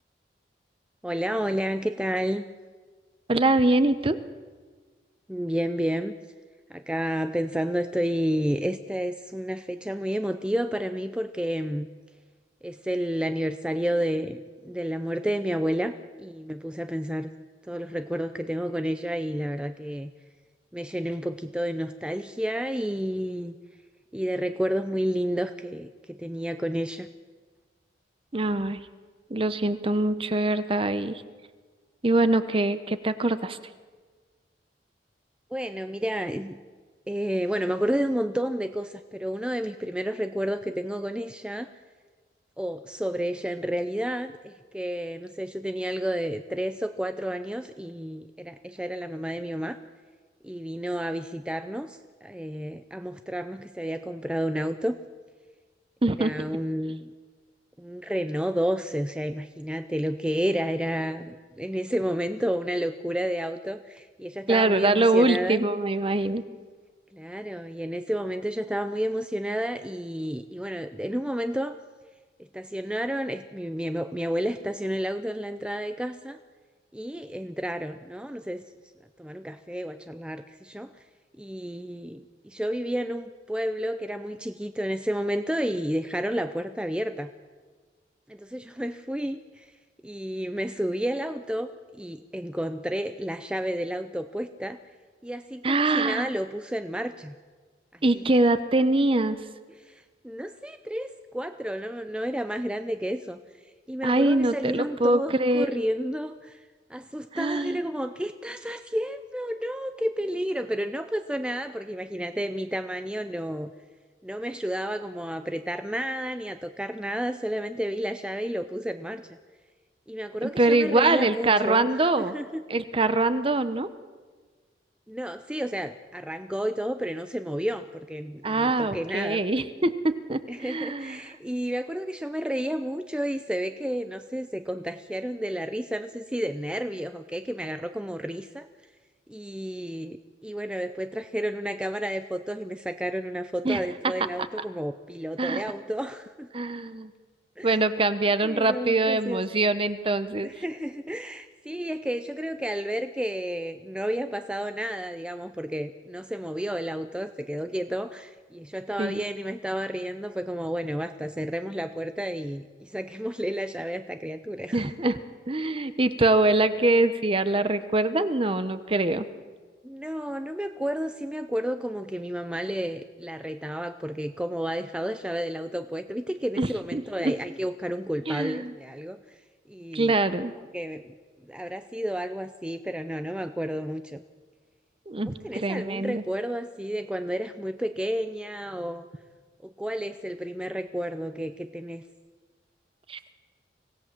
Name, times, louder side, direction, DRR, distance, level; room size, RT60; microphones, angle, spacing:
voice 1, 1.0-2.4 5.3-6.2 6.7-11.9 12.6-17.3 17.7-20.1 20.7-23.6 24.1-27.1 35.5-36.6 37.1-41.7 42.6-49.8 50.4-55.0 56.2-57.1 57.8-65.7 67.1-71.8 72.5-76.4 76.9-78.6 79.2-80.9 81.4-87.3 88.3-89.7 90.0-94.8 95.2-97.3 99.8-103.4 103.9-106.6 106.9-113.7 114.2-119.3 120.1-122.6 125.1-129.4 130.5-138.7 139.3-146.5 147.6-147.7 148.4-149.4 150.4-164.8 169.8-179.2 179.7-180.1 180.7-181.1 181.5-184.2 185.4-189.1 189.8-192.0, equal, 5° right, 9 dB, 0.5 m, -31 dB
voice 2, 3.3-4.2 28.3-28.8 29.3-31.2 32.0-33.6 56.0-56.5 64.5-66.4 95.6-96.3 98.0-99.4 104.0-105.7 107.3-107.8 120.4-122.4 122.7-123.9 128.4-131.2 143.6-143.8 145.4-145.6 146.5-147.1 147.6-150.5 159.0-159.2 164.7-165.2 165.5-169.3 176.6-177.3 178.3-178.7 179.9-180.5 185.1-186.2 193.1-193.2, right 2 dB, 30° right, 13 dB, 0.9 m, -24 dB
25.0 x 17.0 x 7.5 m, 1.5 s
head